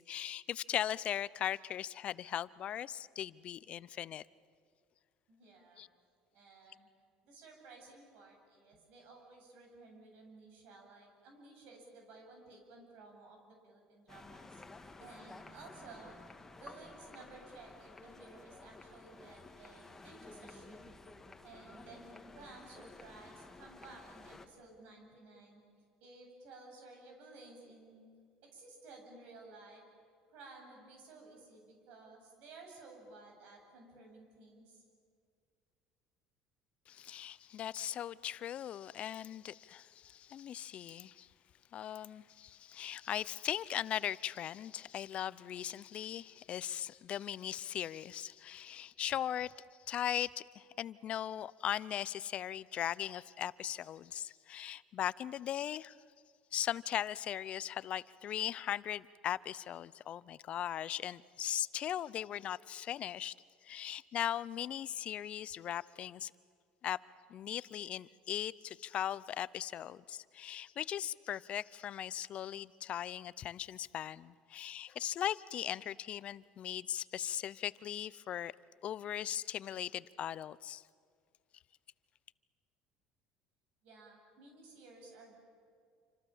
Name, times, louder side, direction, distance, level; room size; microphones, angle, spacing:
voice 1, 0.0-4.2 5.8-5.9 36.9-41.3 41.7-49.5 49.9-56.0 56.5-63.3 63.6-66.3 66.8-67.0 67.3-78.5 78.8-80.8, left 11 dB, 50° left, 0.6 m, -39 dB
voice 2, 5.3-5.8 6.3-6.9 7.2-14.6 15.0-16.1 16.5-21.0 21.4-25.6 26.0-28.1 28.5-29.8 30.3-34.8 83.8-85.4, right 3 dB, 70° right, 7.9 m, -55 dB
sound 1, 14.1-24.5, left 3 dB, 15° left, 2.0 m, -54 dB
28.0 x 26.0 x 7.4 m
supercardioid pair, 105°, 3 cm